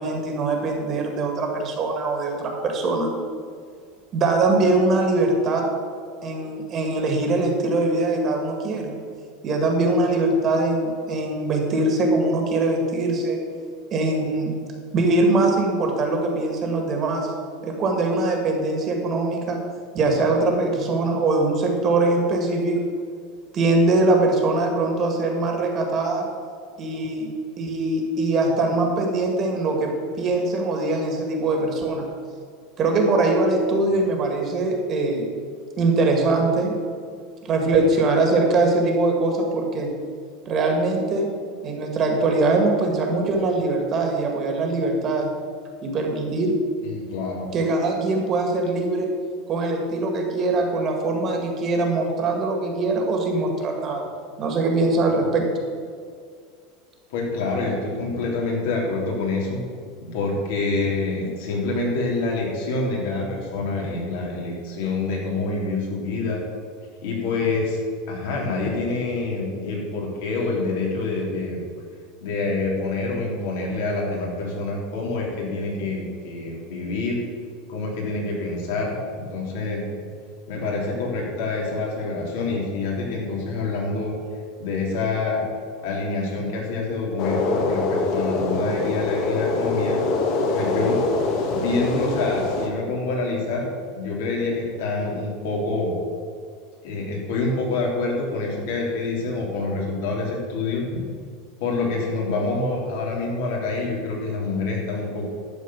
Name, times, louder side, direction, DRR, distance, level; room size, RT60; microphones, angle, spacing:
voice 1, 0.0-3.1 4.1-5.7 6.2-8.9 9.4-13.4 13.9-14.5 14.9-17.3 17.6-19.6 19.9-22.8 23.5-26.3 26.8-29.9 30.2-32.1 32.8-35.3 35.8-36.7 37.4-39.9 40.5-41.3 41.6-45.3 45.8-46.5 47.5-49.1 49.5-54.0 54.4-55.5, right 2 dB, 30° right, 2 dB, 1.8 m, -22 dB
voice 2, 46.8-47.5 57.1-59.6 60.0-66.4 67.0-67.8 68.1-71.6 72.2-77.2 77.7-79.8 80.5-84.2 84.6-85.5 85.8-90.0 90.5-91.1 91.5-93.7 93.9-96.0 96.8-101.0 101.6-105.2, left 3 dB, 70° left, -2 dB, 3.5 m, -26 dB
sound 1, 87.2-92.7, left 3 dB, 45° left, 1.5 m, -24 dB
12.0 x 4.8 x 8.4 m, 2.1 s
supercardioid pair, 160°, 0 cm